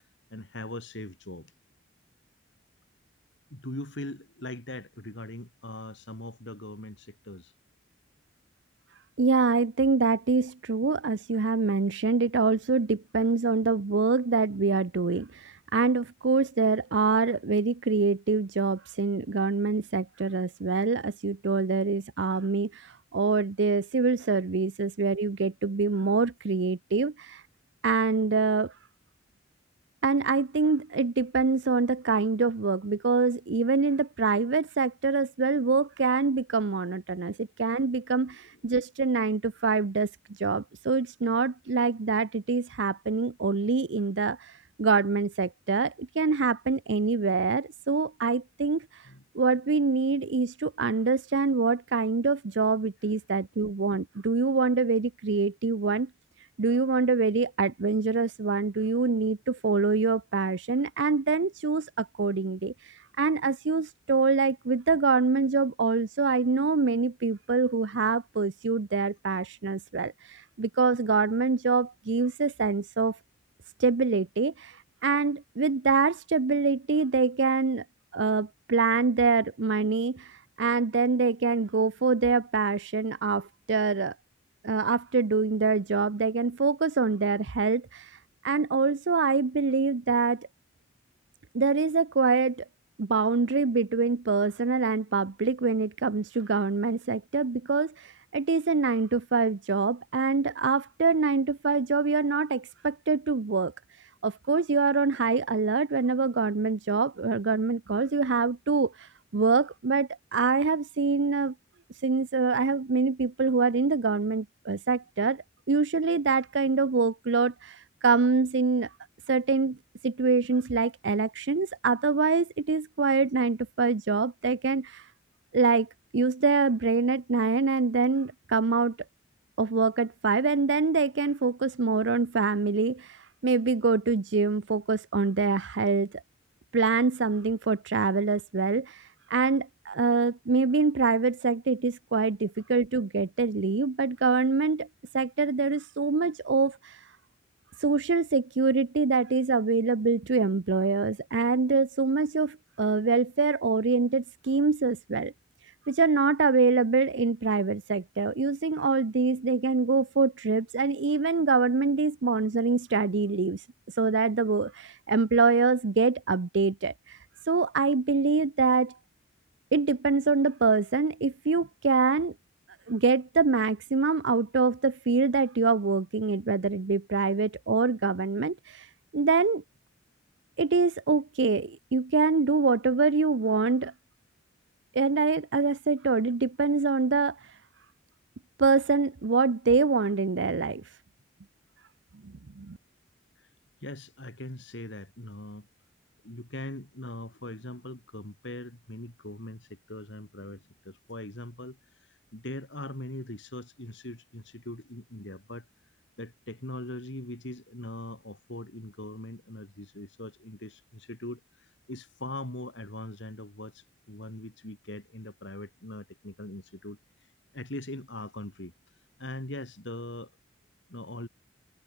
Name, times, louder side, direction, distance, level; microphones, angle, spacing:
voice 1, 0.3-1.5 3.5-7.5 38.3-38.6 49.0-49.2 53.0-53.1 142.6-142.7 171.9-172.0 177.2-177.3 193.4-193.5 193.8-195.7 196.2-205.7 206.2-217.0 217.5-218.7 219.2-220.3 220.9-221.3, left 1 dB, 70° left, 4.2 m, -41 dB
voice 2, 9.2-27.4 27.8-28.7 30.0-49.1 49.3-56.1 56.6-73.2 73.8-77.8 78.1-84.1 84.6-88.2 88.4-90.5 91.5-92.6 93.0-103.7 104.0-111.5 111.9-118.9 119.3-119.8 120.0-125.1 125.5-125.9 126.1-129.0 129.6-136.1 136.7-144.9 145.1-147.1 147.8-155.3 155.9-167.2 167.4-168.9 169.7-172.3 172.9-179.6 180.6-183.9 184.9-187.6 188.6-191.0 192.2-192.8, right 4 dB, 70° right, 0.6 m, -25 dB
head